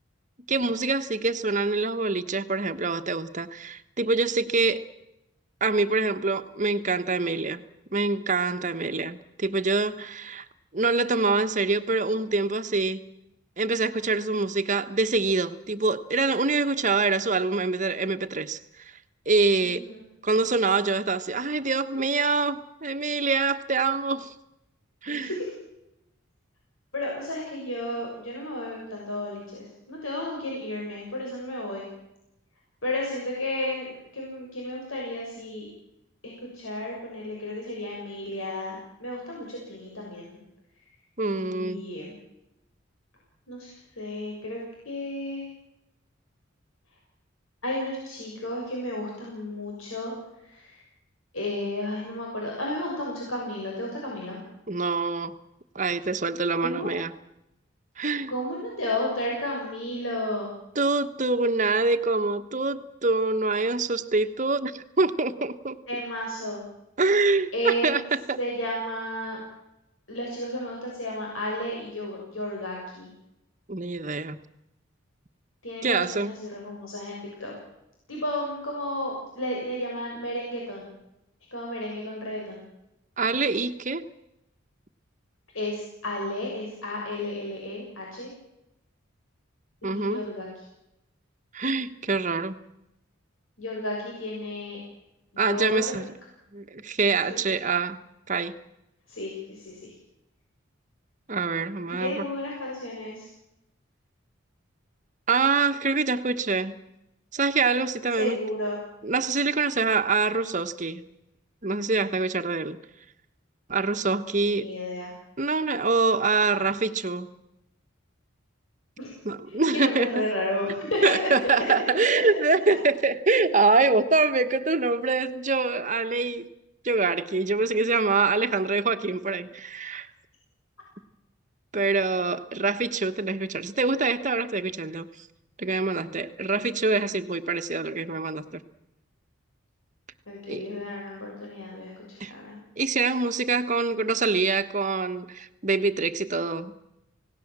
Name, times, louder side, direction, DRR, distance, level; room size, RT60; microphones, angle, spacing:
voice 1, 0.5-4.8 5.6-7.6 7.9-10.4 10.7-13.0 13.6-18.6 19.3-19.8 20.2-24.3 25.0-25.3 41.2-41.8 54.7-55.4 55.7-57.1 58.0-58.3 60.7-65.8 67.0-68.4 73.7-74.4 75.8-76.3 83.2-84.0 89.8-90.2 91.5-92.6 95.4-96.1 96.5-98.0 98.3-98.6 101.3-102.2 105.3-106.7 107.3-108.4 109.0-111.0 111.6-112.8 113.7-114.7 115.4-117.3 119.2-120.2 121.0-126.5 126.8-130.1 131.7-135.1 135.6-138.4 140.5-140.8 142.2-142.3 142.8-146.8, right 3 dB, 35° right, 10 dB, 1.3 m, -25 dB
voice 2, 19.6-20.0 25.1-25.5 26.9-31.8 32.8-35.7 36.2-40.4 41.4-42.1 43.5-45.5 47.6-50.1 50.4-50.8 51.3-54.4 56.6-56.9 58.3-60.5 65.9-66.6 67.5-67.9 68.4-69.4 70.1-73.1 75.6-77.5 78.1-80.9 81.5-82.6 85.5-88.3 89.8-90.6 93.6-94.8 95.3-95.9 97.3-97.4 99.1-99.9 101.9-103.3 108.2-108.8 114.4-115.1 119.0-119.1 119.5-121.3 129.7-129.8 140.3-142.6, left 1 dB, 80° left, -2 dB, 6.7 m, -32 dB
29.0 x 18.0 x 7.5 m, 0.88 s
head